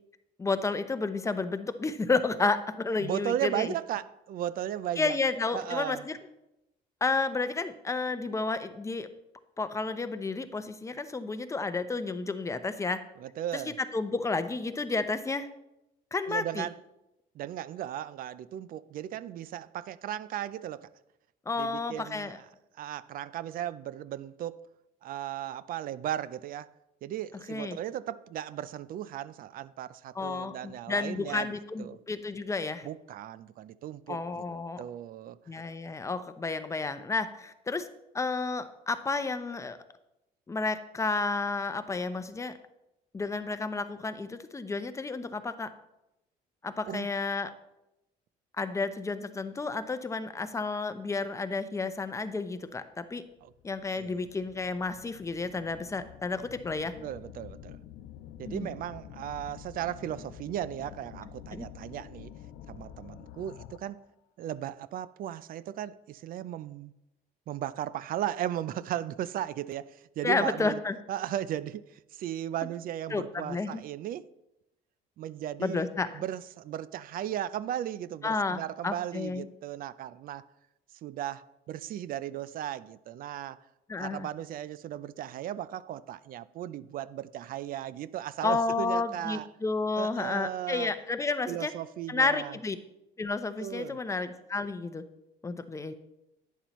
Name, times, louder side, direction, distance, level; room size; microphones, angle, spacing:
voice 1, 0.4-3.7 5.0-6.2 7.0-9.1 9.6-13.0 13.5-15.5 16.1-16.7 21.5-22.4 27.5-27.8 30.1-32.9 34.1-34.8 35.5-37.9 38.1-39.8 40.5-42.5 43.1-45.7 46.6-47.5 48.6-53.2 53.6-56.9 58.4-58.7 61.5-61.7 70.2-71.0 73.1-73.8 75.6-76.2 78.2-79.5 83.9-84.3 88.4-91.7 92.1-92.8 93.2-95.0 95.4-95.9, left 3 dB, 15° left, 0.7 m, -31 dB
voice 2, 3.0-5.2 5.5-6.1 13.2-13.8 16.3-16.8 17.4-20.9 21.6-22.3 22.8-24.7 25.0-26.7 27.0-31.5 31.8-32.0 32.8-34.4 34.8-35.4 46.9-47.1 53.4-53.5 54.0-54.2 57.0-57.8 58.4-62.3 62.7-64.0 64.4-66.9 67.5-70.8 71.1-74.3 75.2-75.8 76.1-80.5 81.0-83.6 84.0-89.5 90.0-90.9 91.5-92.6 93.6-94.0, right 11 dB, 60° right, 0.4 m, -36 dB
sound 1, 52.6-52.7 53.4-64.0, left 10 dB, 85° left, 0.6 m, -48 dB
11.0 x 9.2 x 3.0 m
cardioid pair, 110°, 17 cm